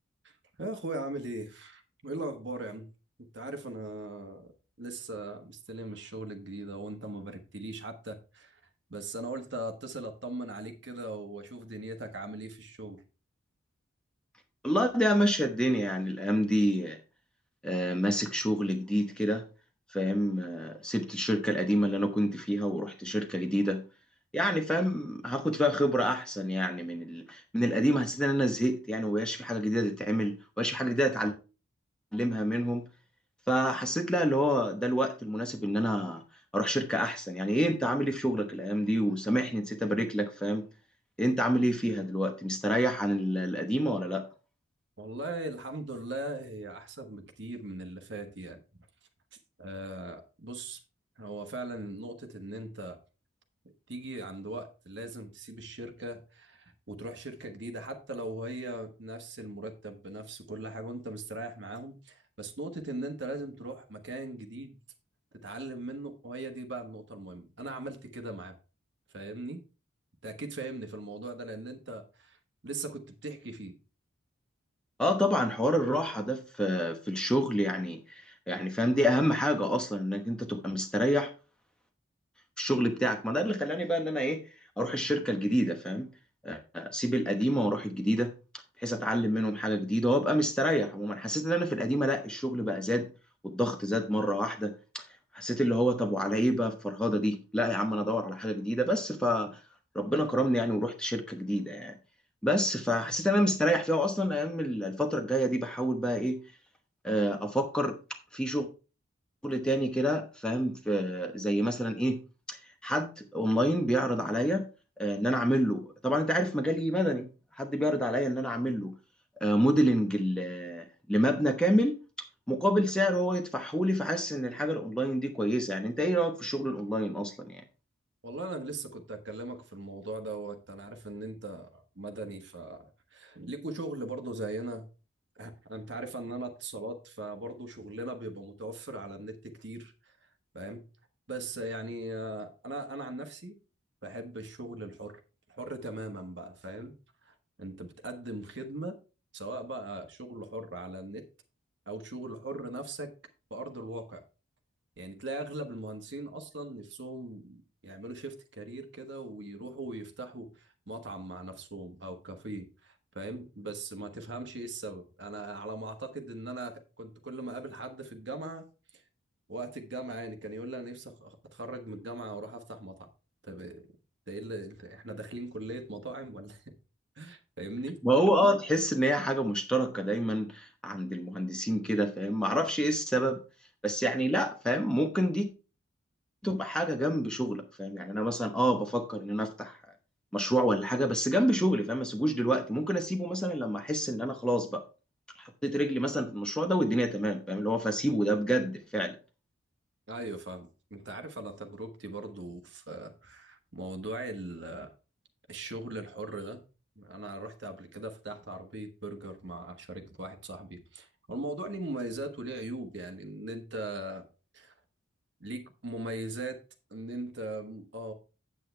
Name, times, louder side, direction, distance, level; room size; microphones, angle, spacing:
voice 1, 0.6-2.9 3.3-4.5 4.8-8.6 8.9-13.0 45.0-48.6 49.6-50.8 51.2-53.0 53.9-64.8 65.4-68.6 69.1-69.6 70.2-72.4 72.6-73.8 128.2-134.8 135.4-140.1 140.5-140.8 141.3-143.6 144.0-145.2 145.5-146.9 147.2-149.0 149.3-151.2 151.9-153.1 153.5-154.2 155.0-168.7 168.9-169.0 169.5-173.1 173.4-173.8 174.3-176.6 177.2-178.0 200.1-204.9 205.5-206.6 207.0-214.2 214.5-214.7 215.4-216.6 216.9-218.1, right 2 dB, 55° right, 1.4 m, -39 dB
voice 2, 14.6-17.0 17.6-19.5 19.9-23.8 24.3-31.3 32.1-32.9 33.5-36.2 36.5-40.7 41.2-44.3 75.0-81.3 82.6-84.4 84.8-86.1 86.4-88.3 88.8-93.1 93.4-95.1 95.3-99.6 99.9-102.0 102.4-106.4 107.0-108.0 108.3-108.7 109.4-112.2 112.5-112.6 112.8-114.7 115.0-117.3 117.6-118.9 119.4-122.0 122.5-127.6 178.0-183.4 183.8-185.5 186.4-189.8 190.3-194.8 195.4-199.2, equal, 5° left, 1.0 m, -28 dB
8.8 x 8.3 x 3.3 m
head